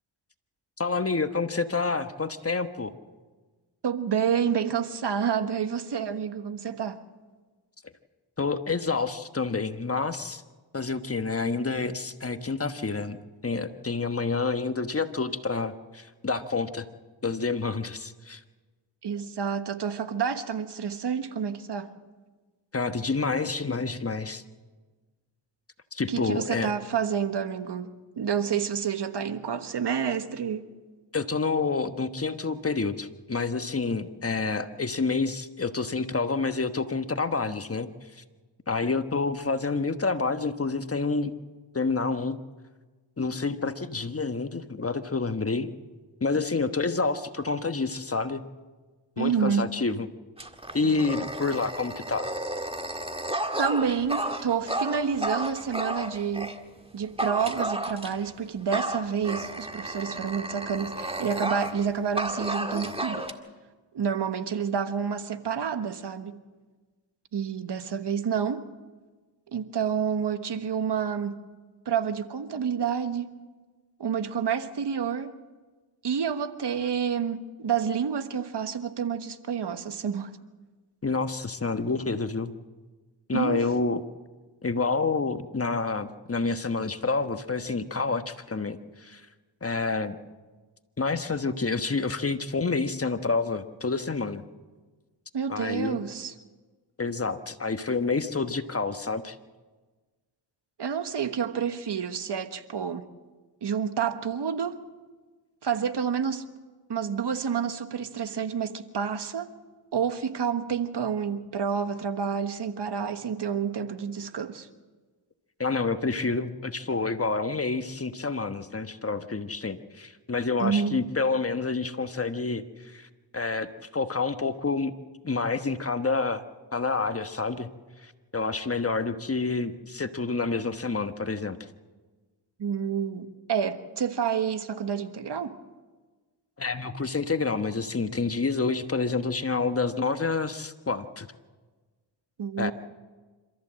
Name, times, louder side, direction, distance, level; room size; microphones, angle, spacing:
voice 1, 0.8-2.9 8.4-10.4 10.7-16.9 17.2-18.4 22.7-24.4 25.9-26.7 31.1-37.9 38.2-38.3 38.7-41.3 41.7-42.4 43.2-45.7 46.2-48.4 49.2-50.1 50.7-52.3 81.0-82.5 83.3-84.0 84.6-89.2 89.6-90.2 91.0-94.4 95.5-96.0 97.0-99.4 115.6-123.1 123.3-123.7 123.9-124.9 125.2-126.4 126.7-127.7 128.0-131.6 136.6-141.3 142.6-142.7, left 4 dB, 30° left, 1.3 m, -28 dB
voice 2, 3.8-7.0 19.0-21.9 26.1-30.6 49.2-49.7 53.6-56.5 56.9-63.3 63.9-66.4 67.3-68.6 69.5-71.4 71.8-73.3 74.0-75.3 76.0-80.4 83.3-83.6 95.3-96.3 100.8-103.1 103.6-104.8 105.6-106.4 106.9-109.5 109.9-114.7 120.6-121.0 132.6-135.6 142.4-142.7, right 7 dB, 60° right, 1.4 m, -29 dB
Dog, 50.4-56.6 57.2-58.3 58.7-61.9 62.2-63.3, right 1 dB, 10° right, 1.9 m, -32 dB
27.0 x 14.5 x 7.6 m
cardioid pair, 50°, 46 cm